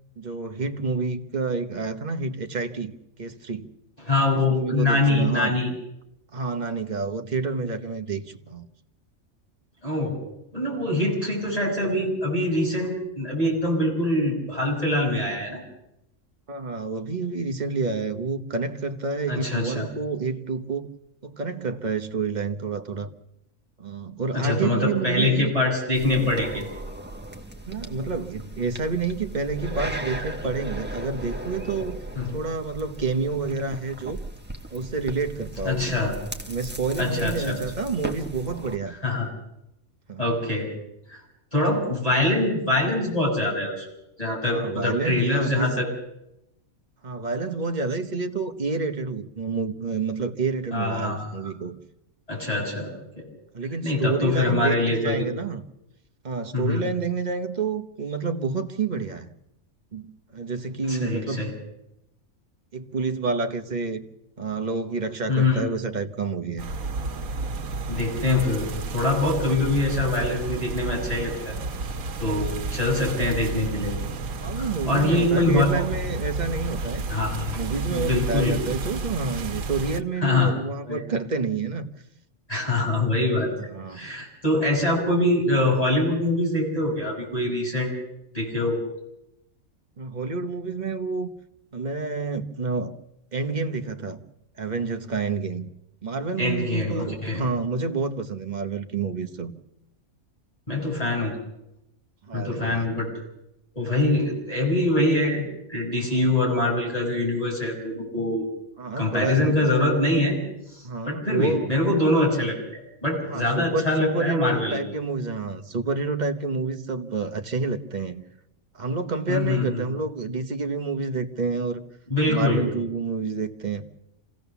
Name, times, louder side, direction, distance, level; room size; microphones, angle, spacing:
voice 1, 0.2-2.9 3.2-3.7 4.3-5.7 6.3-8.7 16.5-20.9 21.2-23.1 23.8-25.5 26.0-26.4 27.6-32.0 32.3-34.2 34.7-36.0 36.5-38.9 40.1-40.2 44.4-45.7 47.0-51.8 53.5-55.6 56.2-59.3 59.9-61.4 62.7-64.1 64.4-66.6 74.4-77.0 77.6-81.9 83.6-84.1 90.0-91.3 91.7-92.9 93.3-94.2 94.6-95.7 96.0-99.5 102.2-102.9 108.8-109.7 110.8-111.7 113.3-118.2 118.7-121.8 122.3-123.8, right 4 dB, 35° right, 1.2 m, -29 dB
voice 2, 4.1-5.7 9.8-10.2 10.5-15.6 19.3-19.9 24.3-26.6 32.2-32.3 35.6-36.1 37.0-37.6 39.0-39.3 40.2-40.7 41.1-41.2 41.5-43.8 44.2-45.9 50.7-51.5 52.3-53.3 53.8-55.2 56.5-56.8 60.9-61.5 65.3-65.7 67.9-71.6 72.2-73.9 74.6-75.8 77.1-77.6 77.9-78.6 80.2-80.5 80.8-81.0 82.5-83.5 83.9-87.9 88.3-88.8 96.4-97.4 100.7-101.3 102.3-103.1 103.7-108.5 109.0-110.4 110.7-114.8 119.3-119.8 122.1-122.7, left 2 dB, 25° left, 6.1 m, -24 dB
sound 1, 25.9-38.8, right 1 dB, 10° right, 1.5 m, -37 dB
sound 2, 66.6-80.0, right 3 dB, 85° right, 1.5 m, -31 dB
26.5 x 16.5 x 7.0 m
omnidirectional pair, 1.4 m